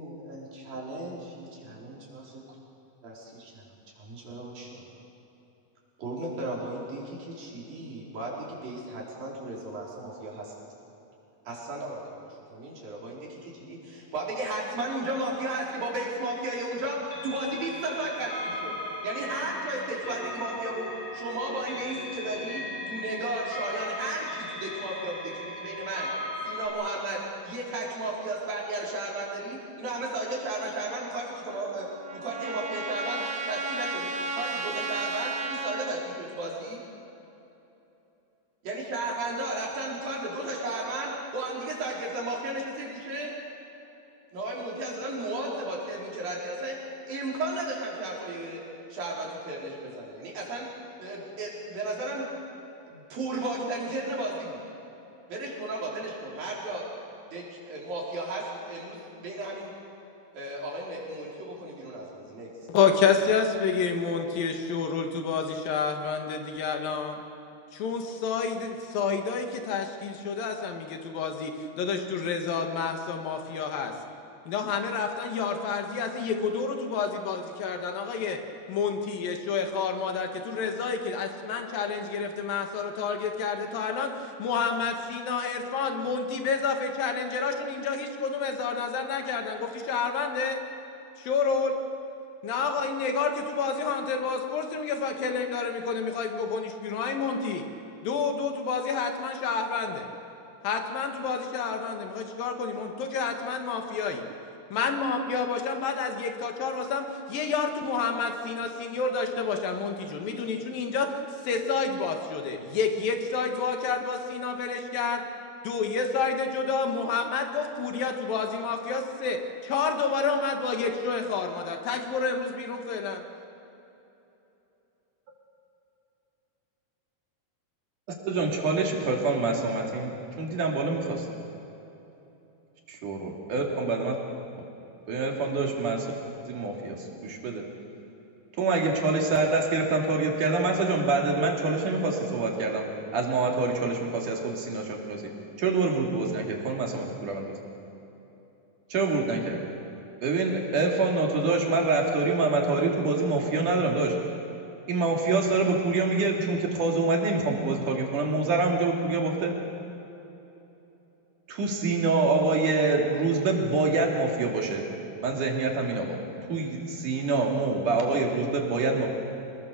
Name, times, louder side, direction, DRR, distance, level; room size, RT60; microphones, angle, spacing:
voice 1, 0.0-2.4 3.0-3.6 4.0-4.8 6.0-10.5 11.5-18.7 19.0-20.9 21.1-26.1 26.4-31.9 32.1-36.8 38.6-43.3 44.3-46.8 47.1-48.6 48.9-50.7 51.0-52.3 52.9-54.6 55.3-56.8 57.3-59.7 60.3-62.5, right 2 dB, 85° right, -4 dB, 6.3 m, -34 dB
sound 1, 17.0-26.7, left 1 dB, 65° left, 5.6 m, -37 dB
Trumpet, 31.5-36.0, right 3 dB, 40° right, 1.2 m, -34 dB
voice 2, 62.7-67.2 67.7-73.9 74.5-78.4 78.7-90.6 91.2-91.8 92.4-97.7 98.0-100.1 100.6-104.3 104.7-111.1 111.4-115.2 115.6-123.2, left 5 dB, 85° left, 5 dB, 3.5 m, -29 dB
voice 3, 128.2-131.3 132.9-134.2 134.6-134.7 135.1-137.6 138.6-142.9 143.1-145.3 145.6-147.5 148.9-149.6 150.2-154.1 154.9-159.5 161.5-164.8 165.2-166.2 166.5-169.1, right 3 dB, 65° right, 1 dB, 4.0 m, -26 dB
27.0 x 20.0 x 6.9 m, 3.0 s
omnidirectional pair, 4.0 m